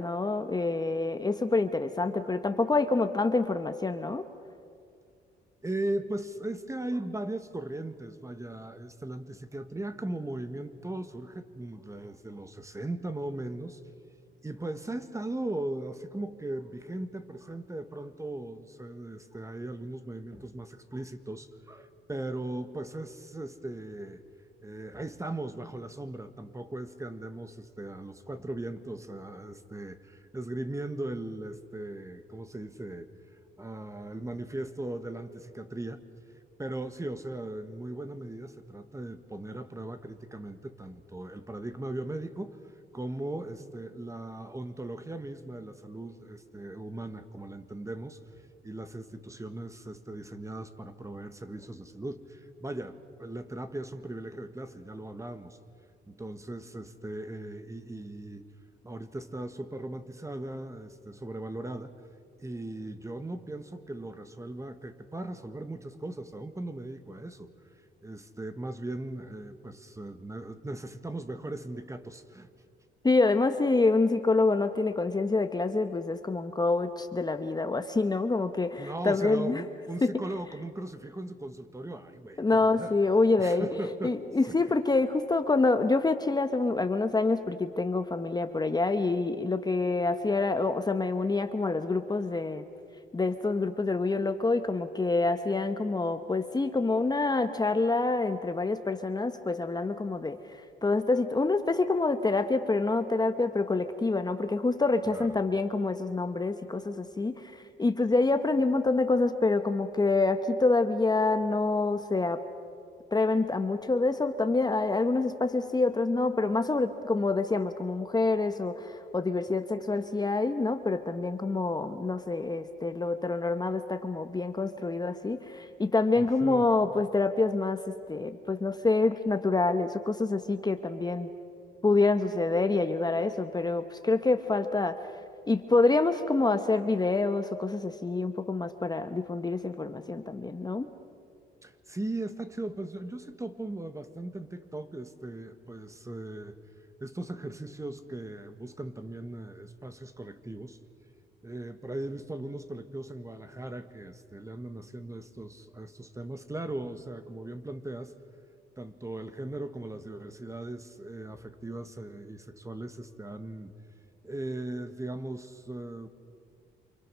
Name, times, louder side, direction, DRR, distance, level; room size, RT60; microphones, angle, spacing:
voice 1, 0.0-4.2 73.0-79.6 80.0-80.1 82.4-92.6 93.1-100.4 100.8-112.4 113.1-127.8 128.1-131.3 131.8-135.0 135.5-140.9, left 3 dB, 20° left, 8 dB, 1.1 m, -27 dB
voice 2, 5.6-13.8 14.4-24.2 24.6-33.1 33.6-36.0 36.6-42.6 42.9-48.2 48.6-55.6 56.1-58.5 58.8-61.9 62.4-67.5 68.0-72.5 78.8-82.9 83.4-84.2 84.5-84.7 105.0-105.4 126.2-126.7 141.6-146.6 147.0-150.8 151.4-158.1 158.8-163.7 164.2-166.1, right 1 dB, 15° right, 9 dB, 1.6 m, -38 dB
29.0 x 26.0 x 6.4 m, 2.3 s
cardioid pair, 90°, 20 cm